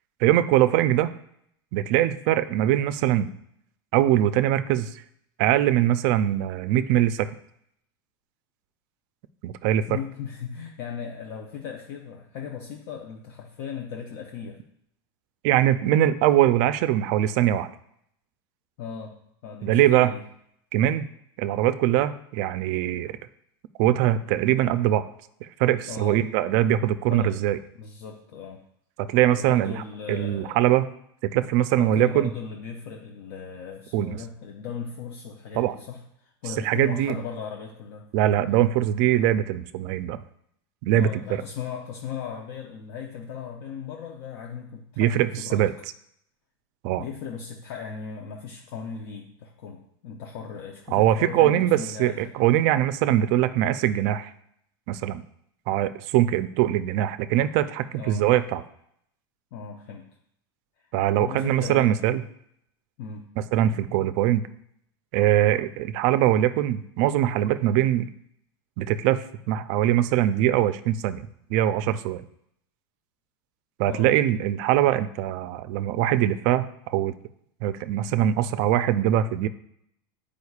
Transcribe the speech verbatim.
في يوم الكواليفاينج ده بتلاقي الفرق ما بين مثلا اول وتاني مركز اقل من مثلا مية مللي سكند. متخيل الفرق؟ يعني لو في تأخير حاجة بسيطة انت حرفيا انت بقيت الأخير. يعني من الاول والعاشر بحوالي ثانيه واحده. اه اه دي ده ليه مشكلة دي. بقى؟ كمان العربيات كلها يعني قوتها تقريبا قد بعض. الفرق في السواقين اه بقى ده بياخد الكورنر فرق ازاي. بالظبط اه. فتلاقي مثلا برضو الح- ال- الحلبة تتلف مثلا فاكر برضو وليكن. اللي بيفرق ال- قول اسمه مثلا. ده الداون فورس والحاجات دي طبعا. صح؟ ولا بس الحاجات بيحكموا على حاجة دي، بره العربيات كلها؟ لا لا، داون فورس دي لعبة المصنعين بقى، لعبة اه يعني الفرق. تصميم تصميم العربية الهيكل بتاع العربية من بره ده عادي ممكن بيفرق تتحكم في فيه براحتك. الثبات. اه. بيفرق بس بتح... يعني ما فيش قوانين ليه تحكمه، انت حر شوف انت هو في حر قوانين، التصميم اللي بس يعجبك. قوانين يعني مثلا بتقول لك مقاس الجناح مثلا، ع- سمك تقل الجناح، لكن انت تتحكم في اه الزوايا بتاعته. اه فهمت. فلو برضه خدنا في مثلا آه، مثال، مم. مثلا في الكواليفاينج، آه، الحلبة وليكن معظم الحلبات ما بين بتتلف مع حوالي مثلا دقيقة و20 ثانية، دقيقة و10 ثواني. فهتلاقي اه ال- الحلبة انت لما واحد يلفها او مثلا اسرع واحد جابها في دقيقة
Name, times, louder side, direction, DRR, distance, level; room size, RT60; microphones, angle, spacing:
voice 1, 0.2-1.1 1.7-3.3 3.9-4.9 5.4-7.3 9.4-10.0 15.4-17.7 19.6-20.1 20.7-21.1 21.4-23.2 23.8-25.1 25.4-27.6 29.0-29.7 30.1-30.9 31.2-32.3 33.9-34.2 35.6-35.7 36.6-37.1 38.1-40.2 40.8-41.1 45.0-45.7 46.8-47.0 50.9-54.3 54.9-55.2 55.7-58.6 60.9-62.2 63.5-64.5 65.1-68.1 68.8-72.2 73.8-77.1 77.6-79.5, right 12 dB, 55° right, 13 dB, 0.4 m, -22 dB
voice 2, 9.9-14.6 18.8-19.2 19.4-20.2 25.9-26.3 26.7-27.4 27.7-28.6 29.3-30.7 31.8-38.1 40.9-45.6 47.0-52.3 58.0-58.3 59.5-60.0 61.2-61.9 63.0-63.3 73.9-74.1, left 6 dB, 60° left, 1 dB, 0.7 m, -37 dB
8.1 x 5.0 x 2.4 m, 0.72 s
supercardioid pair, 135°, 12 cm